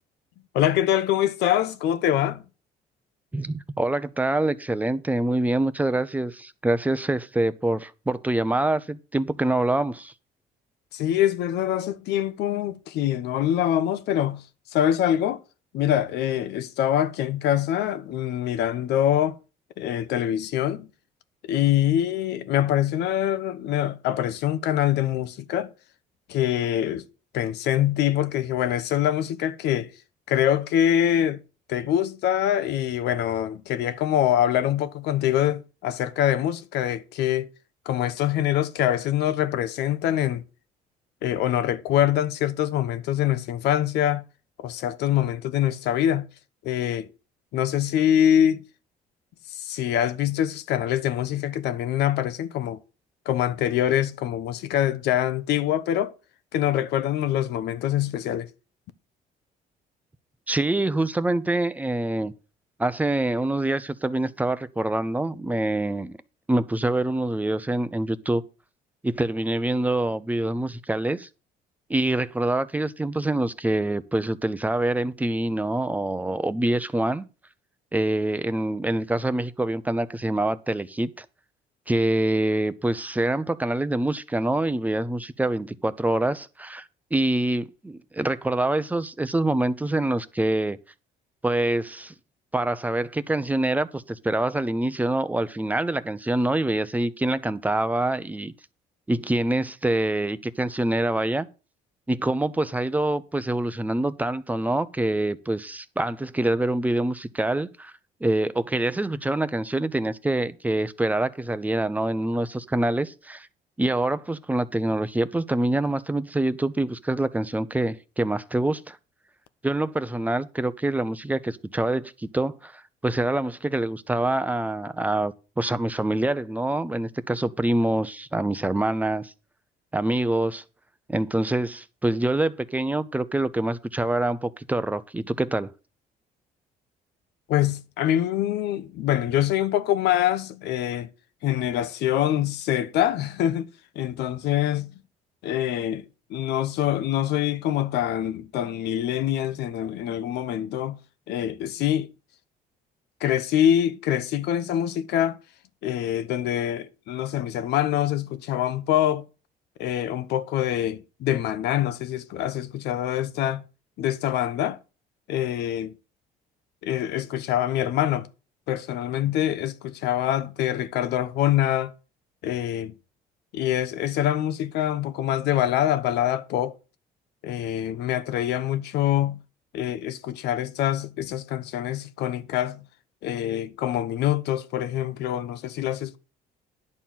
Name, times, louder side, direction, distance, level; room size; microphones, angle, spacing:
voice 1, 0.5-2.4 10.9-14.4 14.7-15.4 15.7-19.4 19.8-20.9 21.5-25.7 26.3-27.1 27.3-29.9 30.3-31.4 31.7-37.5 37.8-40.4 41.2-44.2 44.6-46.3 46.6-47.1 47.5-48.6 49.5-52.8 53.2-56.1 56.5-58.5 137.5-141.1 141.4-144.9 145.4-146.0 146.3-151.0 151.3-152.1 153.2-155.4 155.8-159.2 159.8-163.6 164.0-164.8 165.3-165.9 166.8-168.3 168.7-171.9 172.4-172.9 173.5-176.8 177.4-179.4 179.7-182.8 183.2-186.2, left 11 dB, 80° left, 1.0 m, -24 dB
voice 2, 3.3-10.1 60.5-62.3 62.8-66.2 66.5-68.4 69.0-71.3 71.9-77.2 77.9-81.3 81.9-86.8 87.1-90.8 91.4-92.1 92.5-98.5 99.1-101.5 102.1-107.9 108.2-113.5 113.8-119.0 119.6-129.3 129.9-130.6 131.1-135.7, right 1 dB, 10° right, 0.7 m, -25 dB
10.5 x 4.3 x 7.4 m
cardioid pair, 110°, 17 cm